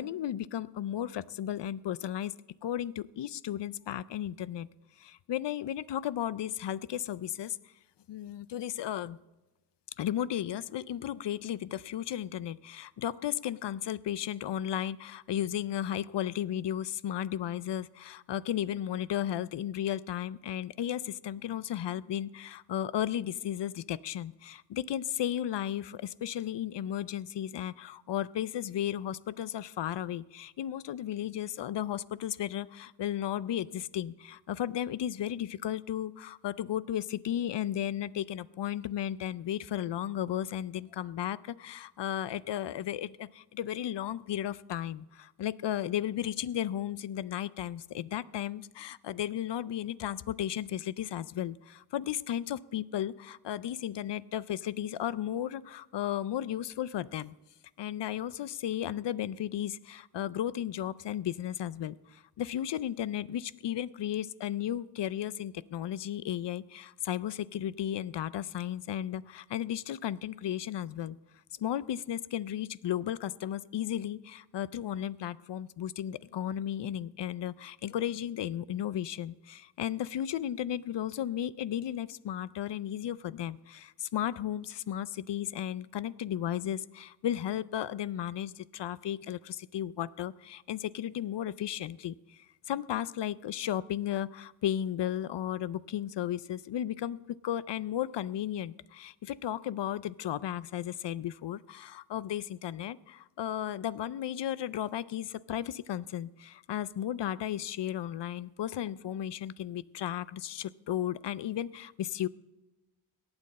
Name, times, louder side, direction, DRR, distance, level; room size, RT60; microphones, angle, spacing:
voice 1, 0.0-2.3 2.6-4.7 5.0-7.6 8.1-9.2 10.0-57.4 57.8-71.2 71.6-112.3, left 11 dB, 80° left, 19 dB, 0.5 m, -34 dB
22.5 x 8.9 x 4.1 m, 1.1 s
wide cardioid pair, 90°, 41 cm